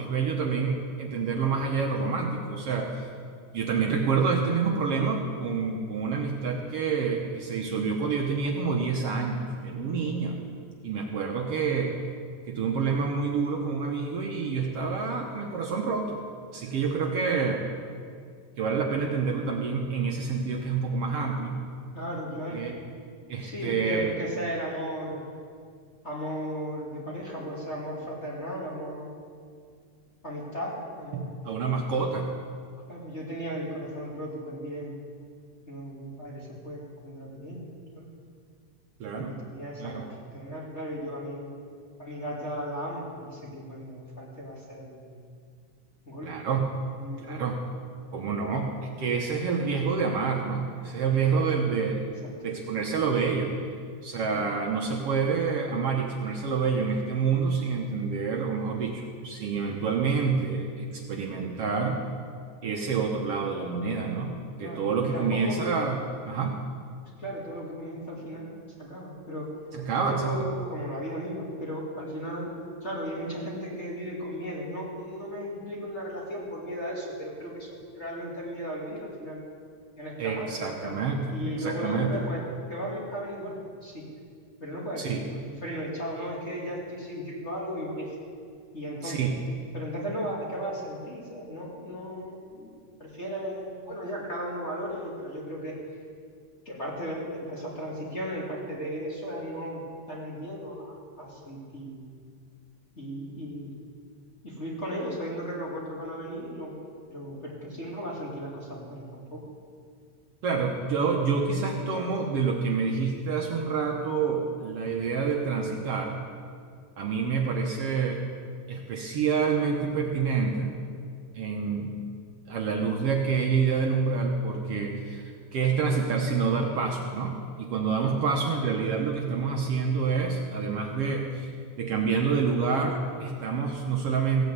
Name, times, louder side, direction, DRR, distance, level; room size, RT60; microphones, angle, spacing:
voice 1, 0.0-3.1 3.5-10.4 10.8-12.0 12.5-16.2 16.5-17.6 18.6-21.6 22.5-22.8 23.3-24.1 31.1-32.3 39.0-39.4 39.8-40.1 46.2-46.7 47.2-47.6 48.1-48.7 49.0-52.0 52.4-53.6 54.0-62.0 62.6-66.6 69.7-70.5 80.2-82.1 85.0-85.2 89.0-89.4 110.4-116.2 117.0-118.2 118.7-120.7 121.3-121.9 122.5-131.5 131.8-134.4, right 5 dB, 60° right, 0 dB, 1.9 m, -28 dB
voice 2, 21.9-22.7 23.3-25.2 26.0-29.1 30.2-31.4 32.9-35.0 35.7-37.7 38.0-38.1 39.1-41.5 42.0-45.2 46.1-46.3 47.0-47.4 51.3-51.5 52.4-52.5 54.3-54.5 64.6-65.6 67.2-68.5 68.8-69.5 70.1-72.5 72.8-79.4 80.0-80.5 80.8-81.0 81.3-82.4 82.7-84.1 84.6-88.1 88.7-89.2 89.7-95.8 96.7-99.8 100.1-102.1 103.0-103.7 104.4-106.8 107.1-109.5 128.0-128.1, equal, 25° left, -4 dB, 2.4 m, -36 dB
16.0 x 8.9 x 8.1 m, 2.2 s
omnidirectional pair, 3.3 m